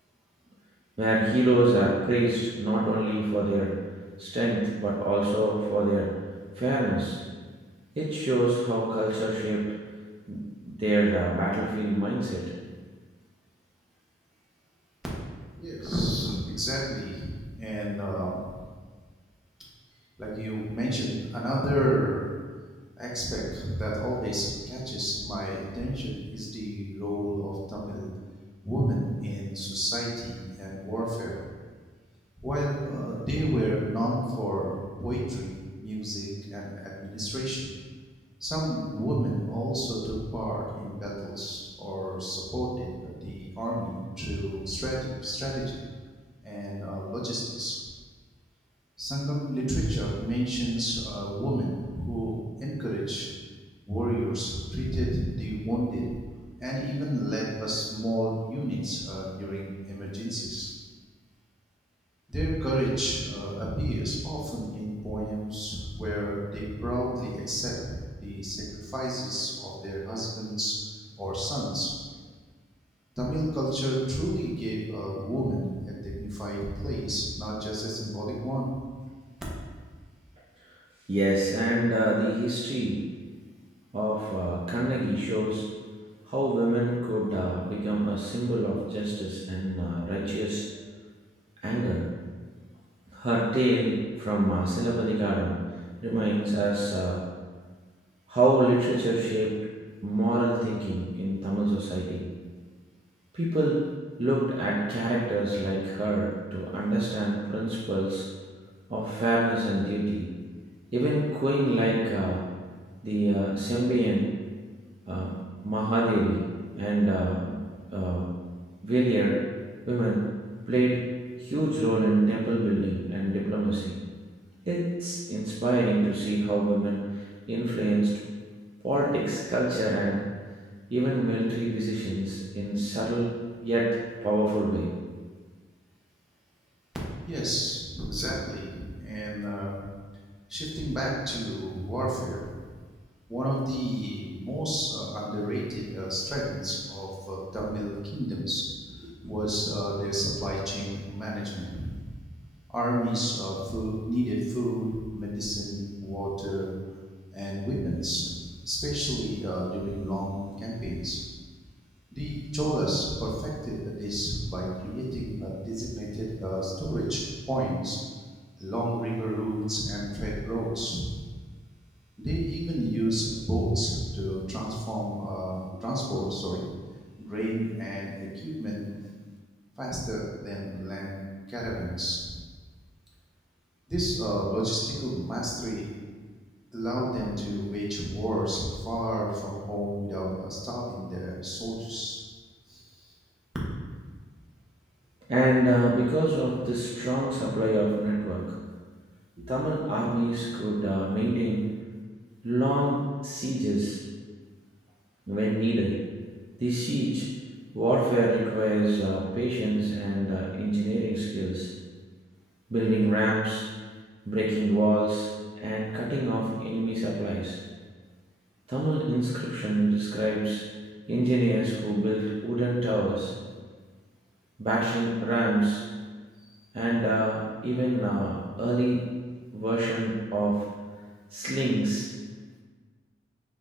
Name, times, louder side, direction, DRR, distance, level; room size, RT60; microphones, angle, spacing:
voice 1, 1.0-3.8 4.2-6.1 6.6-7.2 8.0-9.7 10.3-12.4 81.1-83.0 83.9-85.6 86.3-90.7 91.6-92.1 93.1-95.6 96.0-97.2 98.3-99.6 100.0-102.3 103.3-103.8 104.2-108.2 108.9-110.3 110.9-112.4 113.0-114.3 115.1-115.4 115.6-116.5 116.8-117.6 117.9-118.3 118.8-119.4 119.9-120.2 120.7-121.0 121.4-124.0 124.7-128.2 128.8-130.3 130.9-133.3 133.6-134.9 175.9-176.0 195.3-198.5 199.4-201.7 202.4-204.0 205.3-206.0 206.6-207.3 207.7-211.7 212.7-213.7 214.3-215.3 215.6-217.6 218.7-220.6 221.1-223.3 224.6-225.8 226.7-229.0 229.5-230.6 231.3-232.1, right 1 dB, 30° right, -4 dB, 0.4 m, -26 dB
voice 2, 15.6-18.6 20.2-22.3 23.0-28.1 28.6-31.5 32.4-37.7 38.4-45.8 46.4-47.8 49.0-53.3 53.9-56.1 56.6-60.7 62.3-70.8 71.2-71.9 73.2-78.7 137.2-139.8 140.5-142.5 143.3-148.7 149.0-152.0 152.7-156.7 157.3-158.4 158.6-161.2 162.1-168.0 168.6-171.1 172.2-176.6 177.2-178.9 179.8-181.2 181.5-182.3 183.9-185.9 186.7-192.2 192.7-193.1, equal, 5° right, -6 dB, 0.9 m, -31 dB
5.5 x 3.7 x 2.5 m, 1.5 s
head